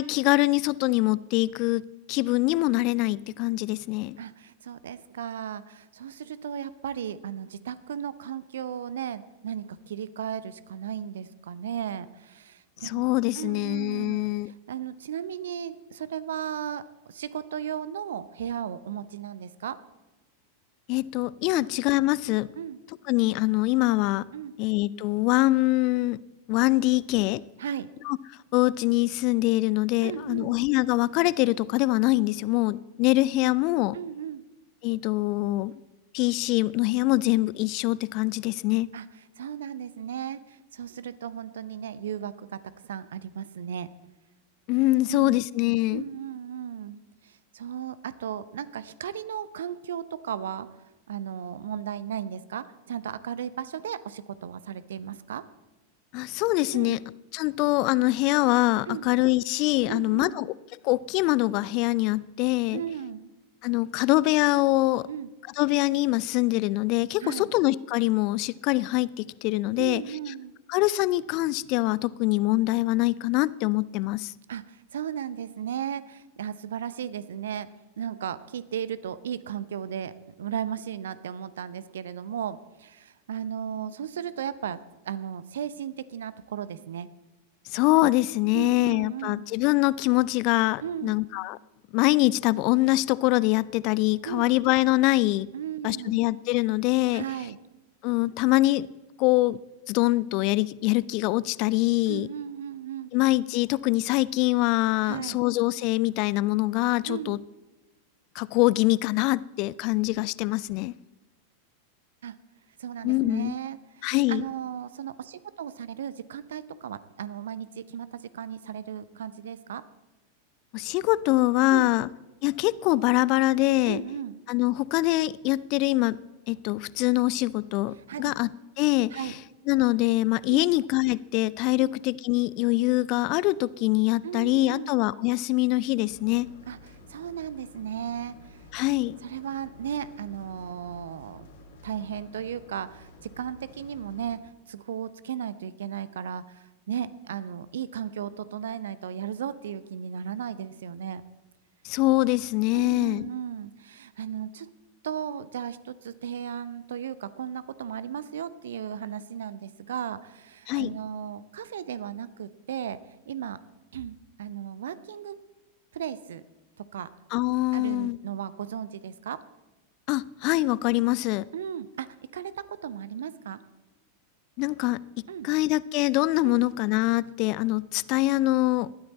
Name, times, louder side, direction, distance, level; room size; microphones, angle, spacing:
voice 1, 0.0-1.8 2.1-4.2 12.8-14.5 20.9-22.5 23.1-24.2 24.6-26.2 26.5-27.4 28.1-28.2 28.5-34.0 34.8-35.7 36.1-38.9 44.7-46.0 56.1-57.0 57.3-60.5 60.8-62.8 63.6-65.1 65.6-70.0 70.7-74.3 87.7-91.6 91.9-95.5 95.8-97.2 98.0-98.9 99.2-99.6 99.9-102.3 103.1-107.4 108.4-110.9 113.0-113.6 114.0-114.5 120.7-122.1 122.4-124.0 124.5-126.2 126.5-128.5 128.8-129.1 129.7-136.5 138.7-139.2 151.8-153.3 160.7-160.9 167.3-168.2 170.1-171.4 174.6-178.9, left 20 dB, 45° left, 0.4 m, -24 dB
voice 2, 4.2-13.0 13.4-19.8 21.5-21.7 22.6-22.8 24.3-24.5 27.6-27.9 30.0-30.5 33.9-34.4 38.9-39.0 39.4-43.9 45.0-45.4 45.9-50.7 51.1-55.4 56.7-57.0 58.9-59.1 59.9-60.4 62.7-63.3 65.1-65.3 67.2-67.5 69.8-70.5 74.5-77.7 78.0-80.1 80.4-84.8 85.0-87.1 88.5-89.5 90.8-91.2 94.2-94.5 95.5-96.2 97.1-97.6 102.1-103.1 105.0-105.4 107.1-107.4 112.2-112.4 112.8-119.8 121.7-121.9 123.9-124.4 128.0-128.3 129.1-129.3 130.5-130.7 131.8-132.0 134.2-134.9 136.7-136.8 137.1-138.6 139.2-141.5 141.8-144.4 144.7-151.2 152.7-154.7 155.0-163.0 163.3-163.6 163.9-165.4 165.9-166.4 166.9-167.1 167.7-169.4 171.5-173.6 175.3-175.5 176.4-176.6, right 9 dB, 65° right, 0.7 m, -35 dB
sound 1, 136.0-144.4, left 2 dB, 60° left, 3.1 m, -51 dB
19.5 x 13.0 x 4.2 m
figure-of-eight pair, 90°, 0 cm